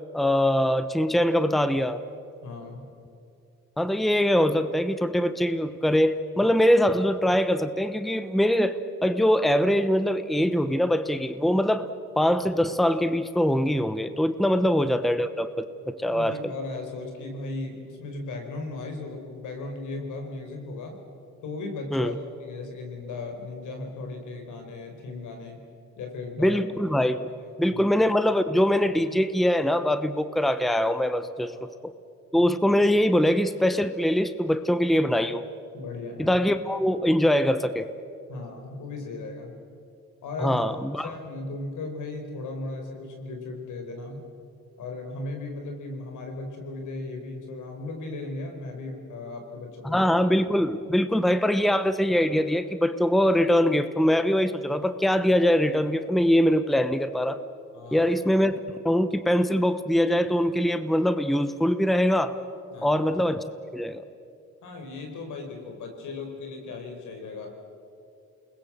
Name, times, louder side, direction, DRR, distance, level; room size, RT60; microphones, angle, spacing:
voice 1, 0.1-2.0 3.8-11.9 12.2-16.4 21.9-22.1 26.4-27.3 27.6-31.9 32.3-35.4 36.2-37.9 40.4-41.1 49.8-57.4 57.9-62.4 62.8-63.4 63.7-64.0, equal, ahead, 11 dB, 1.0 m, -23 dB
voice 2, 2.4-2.9 14.5-14.6 16.0-21.0 21.4-22.1 22.4-25.6 26.0-26.6 27.4-27.8 31.5-31.6 35.7-36.4 38.3-39.6 40.2-44.2 44.8-50.1 57.7-58.1 62.7-63.0 64.6-67.6, left 3 dB, 80° left, 3 dB, 4.8 m, -37 dB
29.0 x 20.0 x 7.6 m, 2.5 s
cardioid pair, 90°, 30 cm